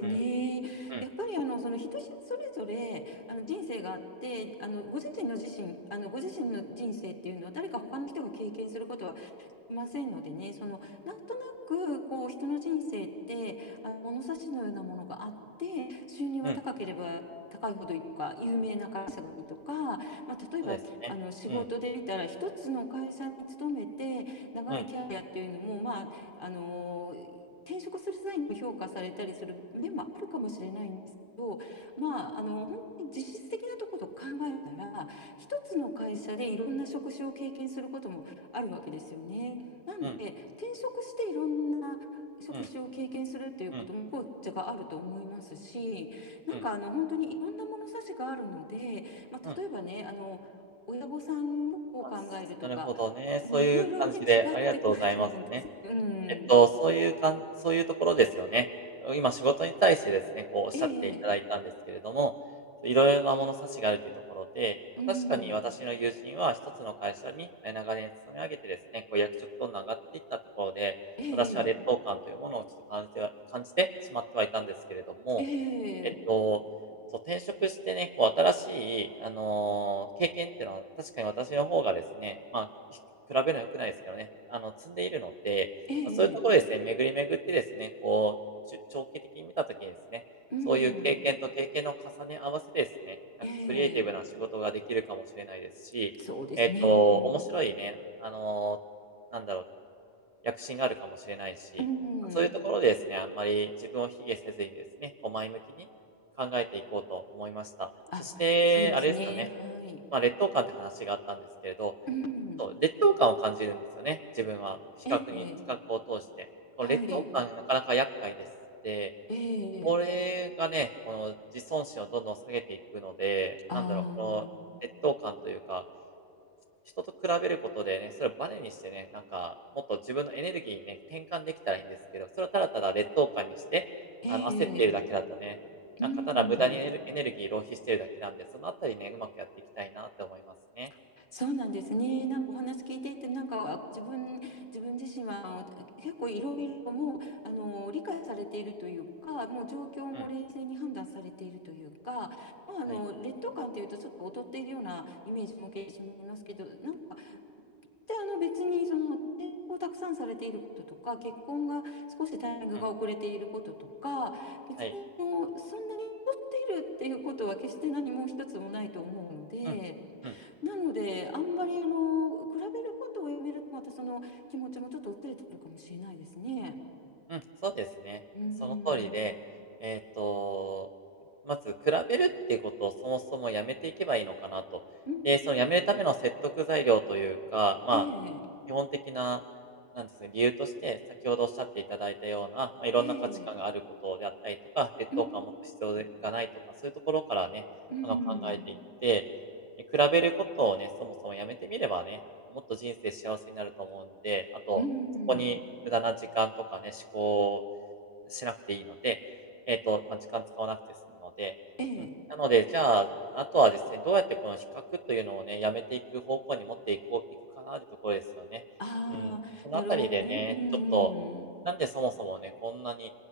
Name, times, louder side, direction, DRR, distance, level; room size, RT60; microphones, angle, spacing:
voice 1, 0.0-17.2 17.5-31.1 31.4-39.6 39.9-42.1 42.4-50.4 50.9-52.9 53.4-54.6 54.9-55.5 55.8-56.5 60.7-61.2 65.0-65.6 71.2-71.7 75.4-76.1 85.9-86.4 90.5-91.2 93.4-94.0 96.2-97.3 101.8-102.5 108.1-108.2 108.7-110.0 112.1-112.6 115.1-115.6 116.8-117.3 119.3-120.0 123.7-124.5 134.2-135.0 136.0-136.8 141.2-157.4 158.1-170.0 170.2-176.8 178.3-179.2 185.1-185.3 187.9-188.4 193.0-193.5 195.1-195.3 196.0-196.1 197.9-198.7 204.7-205.5 211.8-212.1 218.8-221.5, left 1 dB, 45° left, 5 dB, 2.0 m, -35 dB
voice 2, 20.6-21.1 21.5-21.6 24.7-24.8 40.0-40.2 42.5-42.7 43.7-43.9 46.5-46.6 49.4-49.6 52.0-52.1 52.6-55.6 56.5-58.7 59.0-62.3 62.8-64.0 64.3-64.8 65.1-69.3 69.6-70.0 70.3-71.0 71.3-72.6 72.9-75.4 76.0-76.6 77.3-83.0 83.3-85.7 86.2-88.4 88.7-89.1 89.4-90.2 90.7-93.2 93.7-96.1 96.6-98.8 99.3-99.6 100.4-101.8 102.4-105.9 106.4-107.9 108.2-109.5 110.1-111.9 112.6-114.8 115.1-116.5 116.8-118.4 118.8-119.1 119.8-124.5 124.8-125.8 127.0-133.9 134.3-135.6 136.3-139.5 139.8-140.4 140.8-140.9 150.1-150.3 152.9-153.0 164.8-164.9 169.6-169.8 170.2-170.3 177.3-178.2 178.6-179.4 179.8-180.9 181.5-184.8 185.2-188.1 188.7-189.4 189.9-191.0 191.2-193.1 193.5-195.4 195.8-196.5 196.8-197.6 198.0-198.2 198.4-198.7 199.0-199.2 199.9-202.2 202.7-204.8 205.3-207.6 208.3-209.2 209.7-210.8 211.2-211.5 212.3-214.6 214.9-217.2 217.6-218.6 219.1-219.4 219.6-220.5 220.9-221.1 221.6-223.1, right 3 dB, 40° right, 8 dB, 0.6 m, -30 dB
27.0 x 21.5 x 9.8 m, 2.9 s
omnidirectional pair, 1.3 m